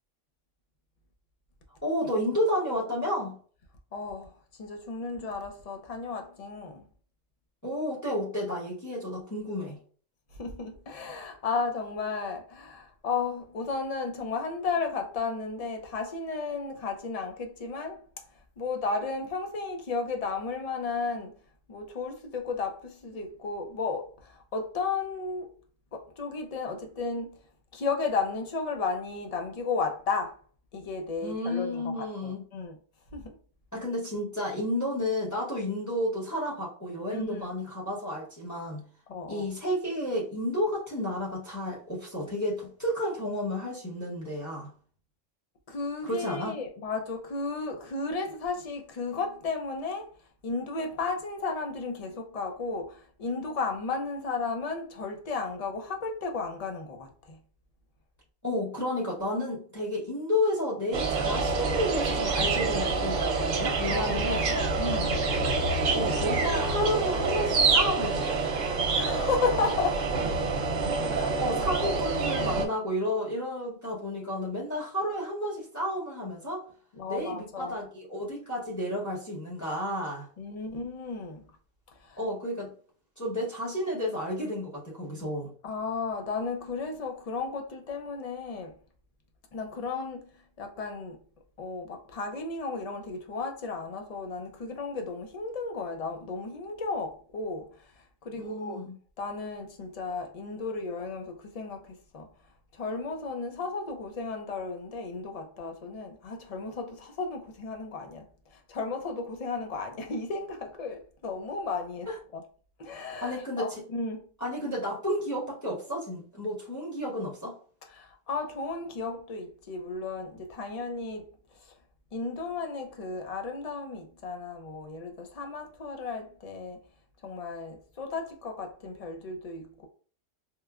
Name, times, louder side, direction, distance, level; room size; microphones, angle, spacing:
voice 1, 1.8-3.4 7.6-9.8 31.2-32.4 33.7-38.8 39.3-44.7 46.0-46.5 58.4-64.5 65.9-68.4 71.1-76.6 77.1-80.3 82.2-82.7 83.2-85.5 98.3-99.0 112.1-112.2 113.2-113.7 114.4-117.6, left 1 dB, 15° left, 0.8 m, -31 dB
voice 2, 3.9-6.9 10.3-18.0 18.3-21.4 21.7-25.5 25.9-27.4 27.7-30.4 30.7-32.8 33.1-33.4 37.1-37.5 39.1-39.5 45.7-57.4 63.9-65.3 69.0-70.7 76.9-77.7 80.4-81.5 82.0-82.2 85.6-88.8 89.5-91.2 91.6-98.8 99.2-102.3 102.7-112.4 112.8-114.3 117.9-121.8 122.1-126.8 127.2-129.9, left 4 dB, 55° left, 0.4 m, -34 dB
sound 1, 60.9-72.7, right 4 dB, 80° right, 1.1 m, -27 dB
4.6 x 2.1 x 2.3 m
omnidirectional pair, 1.3 m